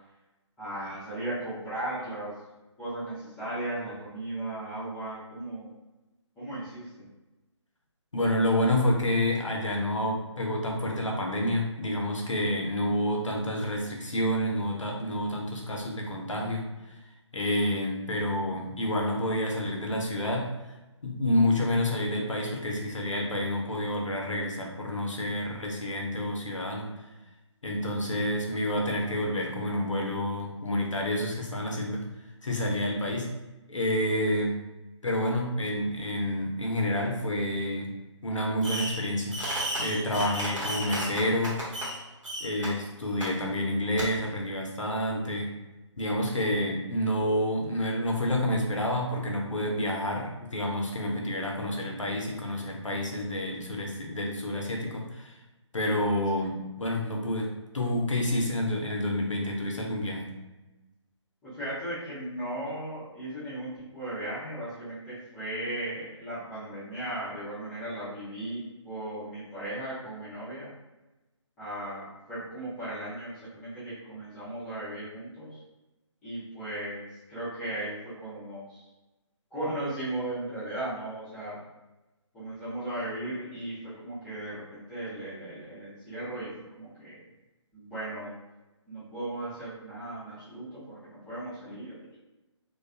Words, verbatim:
a salir a comprar las cosas necesarias, la comida, agua? ¿Cómo, cómo hiciste? Bueno, lo bueno fue que allá no pegó tan fuerte la pandemia, digamos que no hubo tantas restricciones, no hubo, ta- no hubo tantos casos de contagio, eh, pero igual no podía salir de la ciudad, mucho menos salir del país, porque si salía del país no podía volver a regresar por no ser residente o ciudadano. Entonces me iba a tener que volver como en un vuelo comunitario, esos que estaban haciendo si salía del país. Eh, pero bueno, en, en, en general fue una muy buena experiencia. Eh, trabajé como mesero, eh, estudié también inglés, aprendí bastante. Digamos que no, no, no fue lo que me esperaba porque no pude viajar. Digamos que mi objetivo era conocer el país y conocer países del sureste, del sur asiático, pero Sí. bueno, no pude. ¿Tú qué hiciste en el, do- en el dos mil veinte? ¿Tuviste algún viaje? Pues fíjate de que no hice ningún tipo de viaje, básicamente fue la pandemia, de igual manera la viví con mi pareja, con mi novia. Ah, fue como para el año exactamente que comenzamos a vivir juntos y pues creo que ahí fue cuando nos conocimos en realidad, ¿no? O sea, comenzamos a vivir y fue como que de repente el, el, el, el encierro y fue como que, bueno, no podemos hacer nada en absoluto porque no podemos salir.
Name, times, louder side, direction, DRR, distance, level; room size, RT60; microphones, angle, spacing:
voice 1, 0.6-2.3 2.8-5.7 6.4-7.1 42.4-42.8 61.4-70.7 71.6-75.6 76.2-78.8 79.5-81.6 82.3-86.5 86.7-87.3 87.7-88.4 88.9-92.2, right 1 dB, 5° left, -13 dB, 0.4 m, -36 dB
voice 2, 8.1-17.0 17.3-20.5 21.0-26.9 27.6-32.1 32.4-33.3 33.7-34.6 35.0-37.9 38.2-39.4 39.8-41.6 42.4-45.5 46.0-55.3 55.7-60.3, left 1 dB, 80° left, 0 dB, 0.7 m, -29 dB
Fireworks, 38.6-39.0 39.3-42.0 42.2-42.7 43.2-43.3 44.0-44.1, right 1 dB, 90° right, 1.0 m, -33 dB
2.5 x 2.3 x 2.3 m, 1.1 s
figure-of-eight pair, 145°, 16 cm